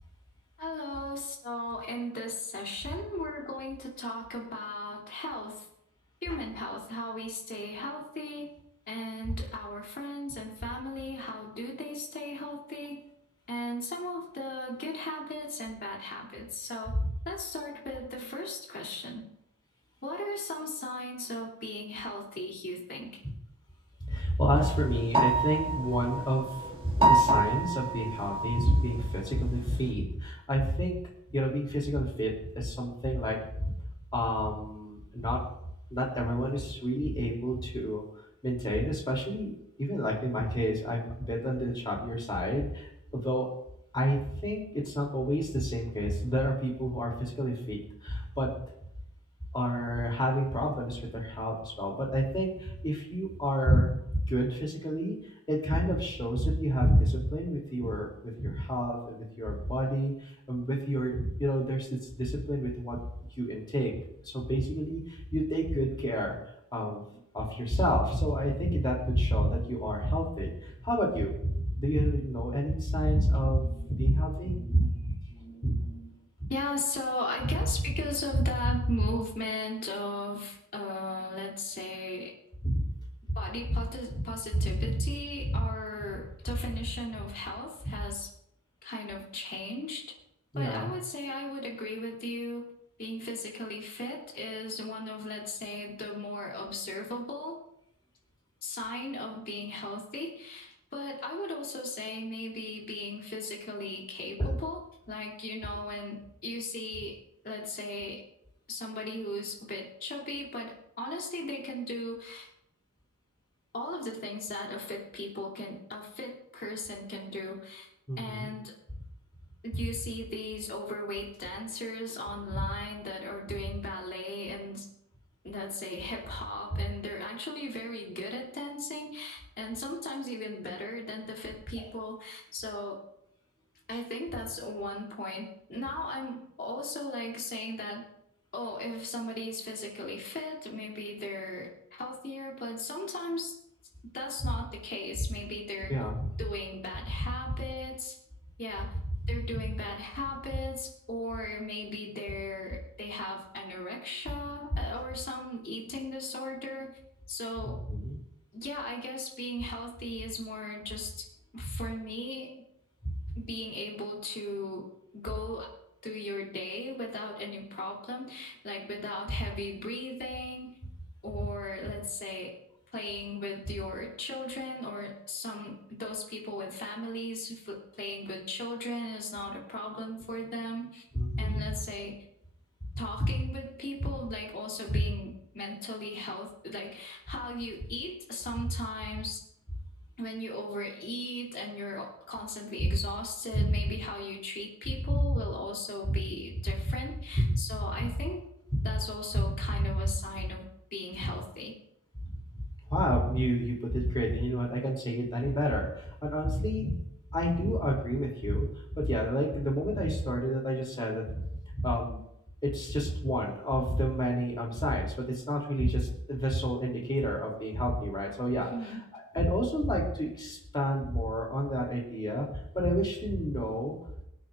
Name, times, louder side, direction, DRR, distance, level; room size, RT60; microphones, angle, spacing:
voice 1, 0.6-5.7 6.2-8.5 8.9-13.0 13.5-17.0 17.2-19.3 20.0-23.2 73.6-73.9 74.5-74.9 75.3-76.1 76.5-82.3 83.3-88.3 88.8-90.0 90.5-92.7 93.0-97.6 98.6-107.2 107.4-108.2 108.7-112.5 113.7-117.9 118.2-118.7 119.6-124.9 125.4-133.0 133.9-138.0 138.5-143.5 144.0-146.0 146.4-148.2 148.6-149.0 149.3-157.0 157.3-157.8 158.5-161.3 161.5-162.5 163.3-164.9 165.1-165.7 166.0-170.8 171.2-172.5 172.9-181.0 181.4-182.2 183.0-189.4 190.2-198.4 198.8-200.6 200.9-201.7 218.5-219.0, left 1 dB, 45° left, -1 dB, 3.0 m, -37 dB
voice 2, 24.0-26.7 27.0-31.0 31.3-33.7 34.1-35.4 35.9-38.0 38.4-39.5 39.8-43.5 43.9-48.5 49.5-55.2 55.5-58.1 58.4-61.9 62.2-63.0 63.4-63.9 64.3-66.3 66.7-67.0 67.3-73.7 74.0-75.2 75.6-75.8 77.4-77.5 82.6-82.8 84.5-84.9 85.5-85.6 90.5-90.9 104.4-104.5 118.1-118.5 122.5-122.6 131.8-131.9 145.9-146.3 149.2-149.4 157.6-158.2 163.0-163.4 181.1-181.7 183.2-183.3 184.9-185.0 193.5-193.6 195.1-195.2 196.0-196.2 198.8-198.9 201.2-201.3 202.3-202.4 202.9-206.9 207.3-208.7 208.9-211.4 211.8-212.2 212.6-218.7 219.1-222.5 222.7-223.9, equal, 20° left, -1 dB, 3.1 m, -29 dB
sound 1, 24.6-29.9, right 2 dB, 25° right, 1.7 m, -28 dB
23.0 x 9.2 x 2.5 m, 0.76 s
head